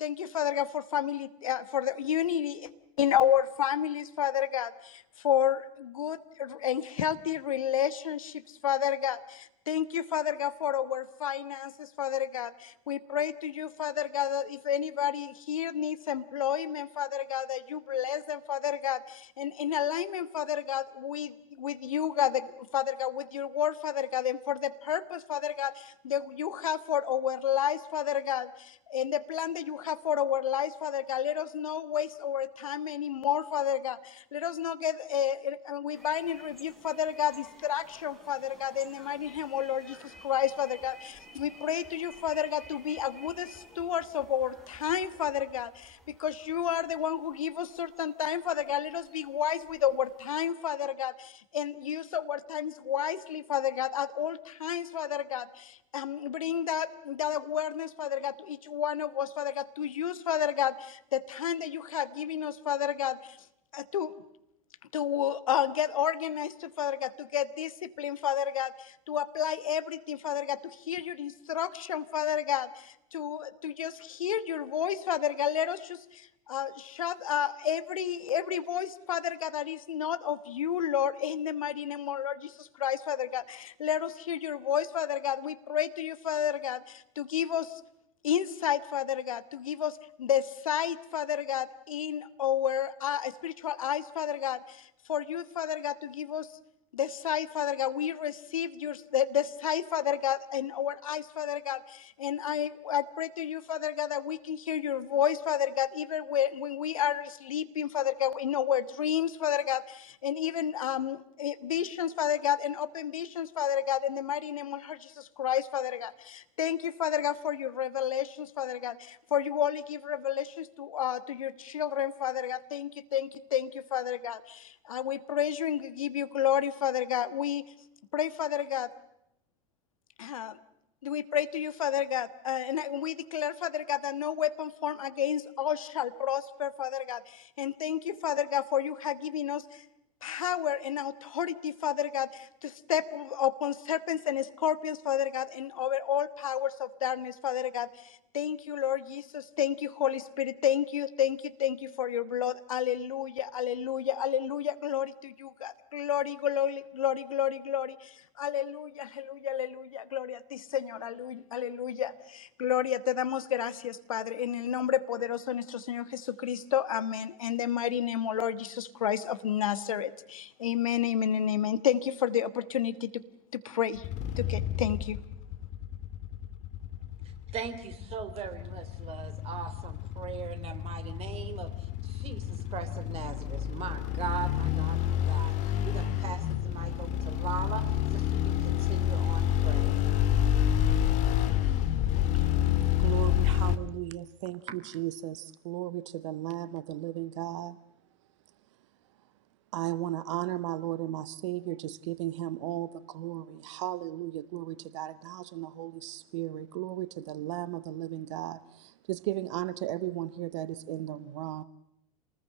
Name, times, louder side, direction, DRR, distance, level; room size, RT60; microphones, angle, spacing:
voice 1, 0.0-2.7 3.0-63.2 63.7-64.1 64.9-87.8 88.2-96.5 96.9-127.6 128.1-128.9 130.2-130.6 131.0-139.8 140.2-173.2 173.5-174.1 174.4-175.2, left 10 dB, 70° left, 13 dB, 1.3 m, -31 dB
sound 1, 35.9-50.3, equal, ahead, 5.6 m, -54 dB
sound 2, 174.0-193.8, left 11 dB, 40° left, 2.0 m, -28 dB
voice 2, 177.5-187.8 188.1-190.1, right 7 dB, 35° right, 9 dB, 3.4 m, -40 dB
voice 3, 192.3-192.7 193.0-197.8 199.7-211.6, right 14 dB, 55° right, 18 dB, 0.9 m, -35 dB
27.5 x 20.0 x 7.7 m, 0.81 s
figure-of-eight pair, 80°, 18 cm